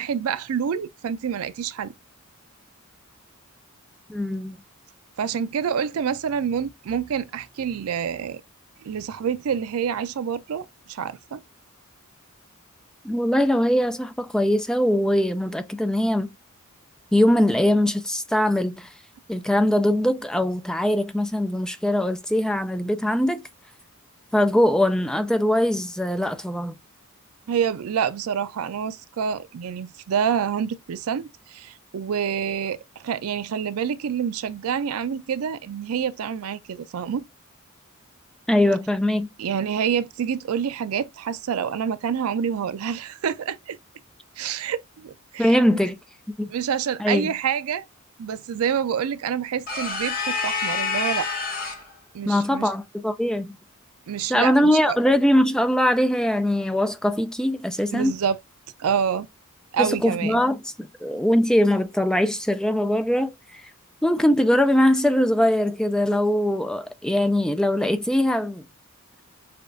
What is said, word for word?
واحد بقى حلول فانت ما لقيتيش حل. مم. فعشان كده قلت مثلا مم- ممكن احكي ل- لصاحبتي اللي هي عايشة بره، مش عارفة. والله لو هي صاحبة كويسة ومتأكدة ان هي في يوم من الأيام مش هتستعمل الكلام ده ضدك أو تعايرك مثلا بمشكلة قلتيها عن البيت عندك، فجو on otherwise لا طبعا. هي لا بصراحة انا واثقة يعني في ده مية بالمية. و خ- يعني خلي بالك اللي مشجعني اعمل كده ان هي بتعمل معايا كده، فاهمة؟ ايوه فاهمك. يعني هي بتيجي تقولي حاجات حاسة لو انا مكانها عمري ما هقولها لها. فهمتك. مش عشان اي ايوه. حاجة، بس زي ما بقولك انا بحس البيت خط احمر، اللي هو لا، ما مش مش طبعا ده طبيعي. مش لا ما لا دام مش هي ه... اوريدي ما شاء الله عليها يعني واثقة فيكي اساسا، بالظبط. اه، قوي تثقوا في كمان. بعض، وانتي ما بتطلعيش سرها بره، ممكن تجربي معاها سر صغير كده، لو يعني لو لقيتيها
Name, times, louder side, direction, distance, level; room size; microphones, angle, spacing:
voice 1, 0.0-1.9 5.2-8.4 8.8-11.4 27.5-37.2 39.4-43.8 44.4-45.6 46.5-47.9 48.2-51.3 52.1-52.7 54.1-55.0 57.9-58.4 58.8-59.3 59.7-60.4, right 7 dB, 80° right, 0.4 m, -27 dB
voice 2, 4.1-4.6 13.0-16.3 17.1-18.9 19.3-23.4 24.3-26.7 38.5-39.3 45.4-46.0 46.4-46.5 47.0-47.3 52.3-53.6 54.3-58.1 59.8-63.6 64.0-68.6, left 1 dB, 5° left, 0.3 m, -21 dB
sound 1, 49.7-51.9, left 4 dB, 45° left, 0.9 m, -27 dB
6.6 x 2.4 x 2.5 m
head